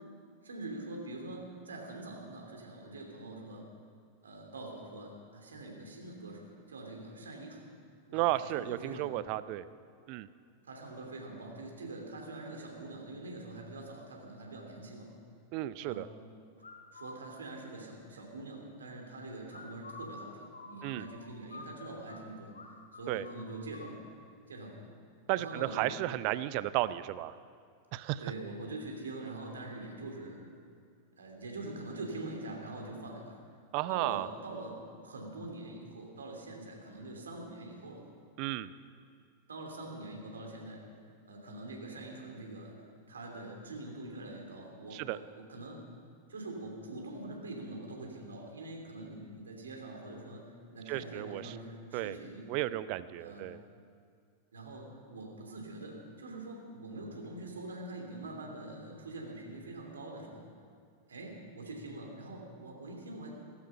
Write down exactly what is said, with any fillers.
甚至就说比如说在很早很早之前，我这个朋友说，呃，告诉我说，他现在有个新的歌手叫这个单依纯，啊，是，有听说过他，对，嗯。她唱歌非常棒，这个这个她虽然是个小姑娘，因为那个时候还比较早，她可能还比较年轻嘛。嗯，是的。说她虽然是个小小姑娘，但是她这个唱歌儿特别好听，你应该去嗯。听听，因为她知道我爱听歌，所以我对。朋友就介绍介绍给我，但是可能还是很难影响得到你是吧？对，我我就去听，然后但是也就是呃，也就是可能就听了一下，然后就放在那儿。啊到了哈。到了很多年以后，到了现在可能就三五年以后了。嗯。到了三五年以后，到了现在，呃，可能这个单依纯这个她的知名度越来越高，我是的。我我可能就是我主动或者被动的我都会听到，因为可能你你在街上或者说在电确实，我是视上或者说视对，频里，我也有这种感觉，呃，对。然后我不自觉地就是说我没有主动去搜，但是它已经慢慢地出现的频率非常高的时候，诶，我去听了，然后我我一听我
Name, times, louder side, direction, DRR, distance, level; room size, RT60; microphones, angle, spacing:
voice 1, 0.4-3.6 4.2-7.6 8.1-9.1 10.6-15.1 15.8-16.1 16.9-24.0 24.5-24.9 25.3-25.9 28.2-30.4 31.1-33.4 33.9-38.0 39.5-41.0 41.2-45.2 45.5-45.8 46.3-50.4 50.7-52.4 53.2-53.5 54.5-60.5 61.1-63.3, right 2 dB, 70° right, 1 dB, 3.0 m, -44 dB
voice 2, 8.1-9.6 10.1-10.3 15.5-16.1 20.8-21.1 23.1-23.3 25.3-27.3 27.9-28.2 33.7-34.3 38.4-38.7 44.9-45.2 50.9-51.5 51.9-52.1 52.5-53.6, right 16 dB, 45° right, 16 dB, 0.5 m, -33 dB
sound 1, 16.6-17.2 19.5-22.2 22.5-22.7 22.9-23.9, left 3 dB, 75° left, 4.0 m, -49 dB
16.5 x 14.5 x 5.7 m, 2.3 s
figure-of-eight pair, 90°, 0 cm